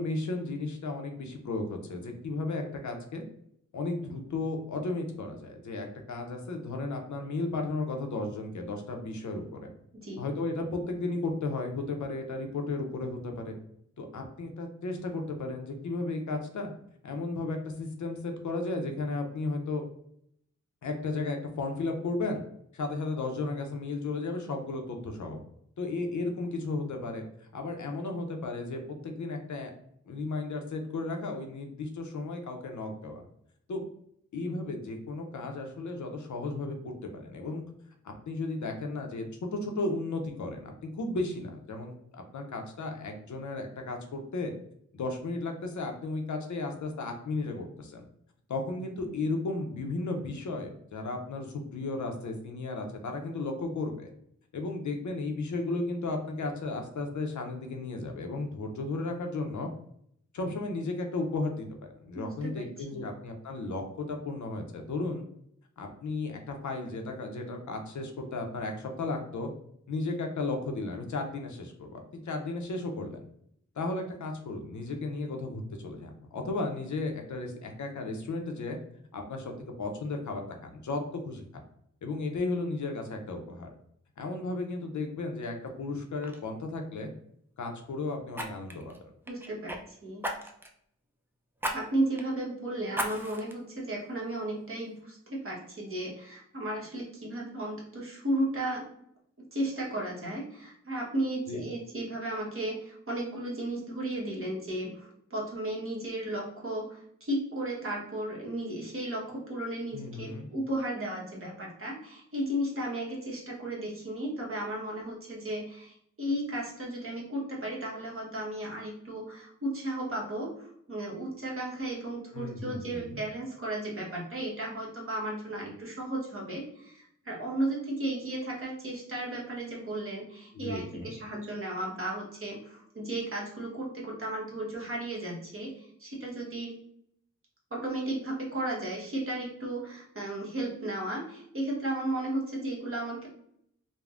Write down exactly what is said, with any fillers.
Automation জিনিসটা অনেক বেশি প্রয়োগ হচ্ছে যে কিভাবে একটা কাজকে অনেক দ্রুত অটোমেট করা যায়। যে একটা কাজ আছে ধরেন আপনার মেইল পাঠানোর কথা দশ জনকে দশ টা বিষয়ের উপরে। জি। হয়তো এটা প্রত্যেকদিনই করতে হয়, হতে পারে এটা রিপোর্টের উপরে হতে পারে। তো আপনি একটা চেষ্টা করতে পারেন যে কিভাবে এই কাজটা এমনভাবে একটা সিস্টেম সেট করা যায় যেখানে আপনি হয়তো একটা জায়গায় একটা ফর্ম ফিল আপ করবেন। সাথে, সাথে দশ জনের কাছে মেইল চলে যাবে সবগুলো তথ্য সহ। তো এ এরকম কিছু হতে পারে। আবার এমনও হতে পারে যে প্রত্যেকদিন একটা রিমাইন্ডার সেট করে রাখা, ওই নির্দিষ্ট সময়ে কাউকে নক দেওয়া। তো এইভাবে যেকোনো কাজ আসলে যত সহজভাবে করতে পারেন এবং আপনি যদি দেখেন না যে ছোট, ছোট উন্নতি করেন, আপনি খুব বেশি না। যেমন আপনার কাজটা একজনের একটা কাজ করতে দশ মিনিট লাগতেছে, আপনি ওই কাজটাই আস্তে, আস্তে আট মিনিটে করতেছেন। তখন কিন্তু এরকম বিভিন্ন বিষয় যারা আপনার superior আছে, সিনিয়র আছে তারা কিন্তু লক্ষ্য করবে। এবং দেখবেন এই বিষয়গুলো কিন্তু আপনাকে আচ্ছা আস্তে, আস্তে সামনের দিকে নিয়ে যাবে এবং ধৈর্য ধরে রাখার জন্য সবসময় নিজেকে একটা উপহার দিতে পারেন। বুঝতে যখনই দেখবেন পেরেছি। যে আপনি আপনার লক্ষ্যটা পূর্ণ হয়েছে। ধরুন আপনি একটা ফাইল যেটা কা যেটার কাজ শেষ করতে আপনার এক সপ্তাহ লাগতো, নিজেকে একটা লক্ষ্য দিলেন, আমি চার দিনে শেষ করব। আপনি চার দিনে শেষও করলেন। তাহলে একটা কাজ করুন, নিজেকে নিয়ে কোথাও ঘুরতে চলে যান। অথবা নিজে একটা রেস একা, একা রেস্টুরেন্টে যেয়ে আপনার সবথেকে পছন্দের খাবারটা খান। যত খুশি খান। এবং এটাই হলো নিজের কাছে একটা উপহার। এমনভাবে কিন্তু দেখবেন যে একটা পুরস্কারের পন্থা থাকলে কাজ করেও আপনি অনেক আনন্দ পাবেন। বুঝতে পারছি। আপনি যেভাবে বললেন আমার মনে হচ্ছে যে এখন আমি অনেকটাই বুঝতে পারছি যে আমার আসলে কিভাবে অন্তত শুরুটা চেষ্টা করা যায়। আর আপনি এই যে জি। এই যেভাবে আমাকে অনেকগুলো জিনিস ধরিয়ে দিলেন যে প্রথম এ নিজের লক্ষ্য ঠিক করে তারপর নিজে সেই লক্ষ্য পূরণে হুম, নিজেকে হুম। উপহার দেওয়ার যে ব্যাপারটা, এই জিনিসটা আমি আগে চেষ্টা করে দেখিনি। তবে আমার মনে হচ্ছে যে এই কাজটা যদি আমি করতে পারি তাহলে হয়তো আমি আরেকটু উৎসাহ পাবো। উম উচ্চাকাঙ্ক্ষা এবং হুম, ধৈর্য হুম, যে হুম। ব্যালেন্স করার যে ব্যাপারটা এটা হয়তোবা আমার জন্য আরেকটু সহজ হবে। আর অন্যদের থেকে এগিয়ে থাকার চেষ্টার ব্যাপারে যে বললেন, জি, এআই জি। থেকে সাহায্য নেওয়া বা হচ্ছে যে কাজগুলো করতে, করতে আমার ধৈর্য হারিয়ে যাচ্ছে সেটা যদি অটোমেটিক ভাবে করা যায় সেটার একটু আম হেল্প নেওয়া। এক্ষেত্রে আমার মনে হচ্ছে যে এগুলো আমাকে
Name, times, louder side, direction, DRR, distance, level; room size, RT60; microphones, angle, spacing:
voice 1, 0.0-3.2 3.7-9.7 10.2-13.5 14.0-16.7 17.0-19.8 20.8-22.4 22.7-25.4 25.8-29.7 30.1-33.2 33.7-33.8 34.3-37.6 38.0-44.5 44.9-48.0 48.5-54.1 54.5-59.7 60.3-61.7 62.0-65.2 65.8-69.5 69.9-73.3 73.8-78.8 79.1-79.5 79.8-81.6 82.0-83.7 84.2-87.1 87.6-89.0 101.5-101.6 109.9-110.5 122.3-123.2 130.5-131.1, left 3 dB, 75° left, 4 dB, 0.6 m, -34 dB
voice 2, 9.9-10.2 62.1-62.6 62.9-63.0 89.3-89.8 90.0-90.2 91.6-98.8 99.5-136.8 137.7-143.3, right 1 dB, 45° right, -3 dB, 1.1 m, -34 dB
Fire, 85.6-85.9 86.2-86.4 88.3-89.8 90.2-90.8 91.6-91.8 92.2-92.3 92.9-93.5 94.1-94.2, equal, 10° right, 0.4 m, -35 dB
3.3 x 2.1 x 2.4 m, 0.70 s
wide cardioid pair, 85°, 30 cm